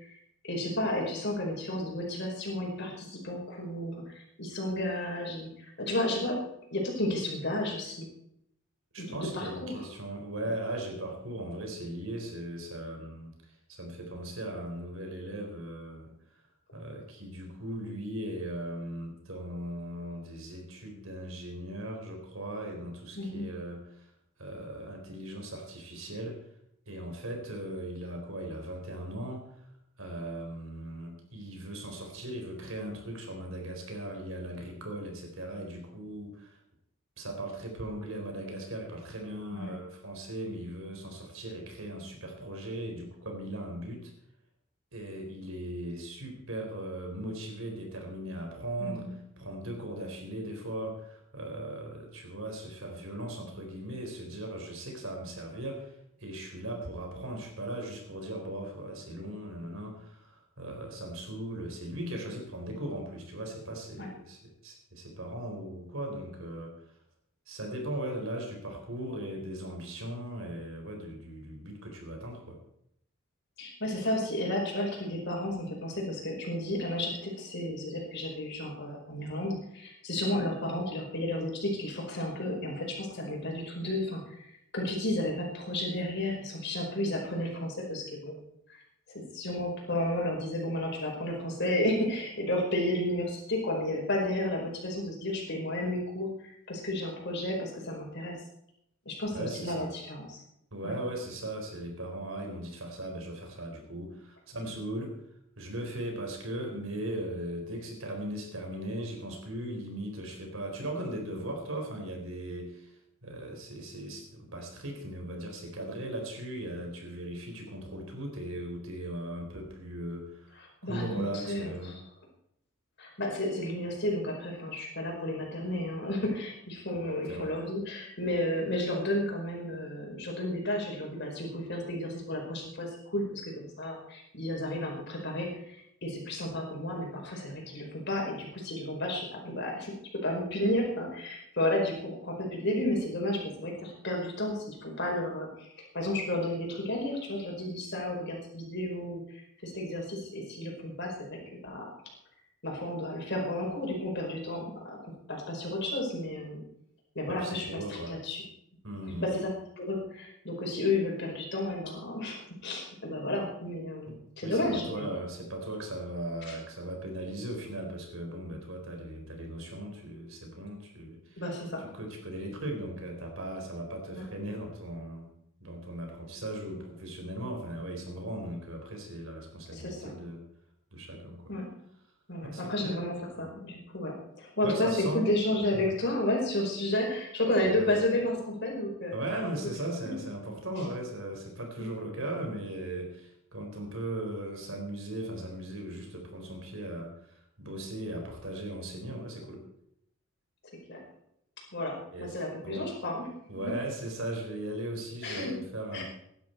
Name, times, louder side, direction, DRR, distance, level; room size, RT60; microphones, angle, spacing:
voice 1, 0.4-6.4 6.7-8.1 9.0-9.8 23.1-23.4 39.5-39.7 48.8-49.2 64.0-64.1 73.6-84.5 84.7-88.4 88.7-88.8 89.1-98.4 99.0-100.4 100.8-100.9 120.8-121.9 123.0-135.5 136.0-139.9 140.2-151.9 152.6-156.6 157.1-158.4 159.2-165.1 166.4-166.5 171.4-171.8 174.1-174.2 179.7-180.1 181.5-181.7 182.3-189.2 190.0-190.1 191.8-191.9 200.9-201.0 201.7-203.2 205.2-205.5 205.9-206.0, left 1 dB, 55° left, 0 dB, 4.9 m, -32 dB
voice 2, 8.9-16.1 16.7-24.1 24.4-26.4 26.9-29.5 30.0-36.6 37.2-44.1 44.9-49.1 49.4-66.9 67.5-72.6 99.3-99.9 100.7-105.2 105.6-113.0 113.2-122.0 127.0-127.5 157.3-158.2 158.8-159.3 164.1-164.2 164.4-171.4 171.8-175.3 175.6-180.4 180.9-181.5 182.4-182.9 183.3-183.5 184.6-185.2 185.7-185.9 187.7-188.0 189.1-199.6 202.1-202.4 202.6-202.9 203.5-206.0, right 1 dB, 80° right, 2 dB, 4.4 m, -38 dB
17.0 x 11.5 x 4.6 m, 0.74 s
head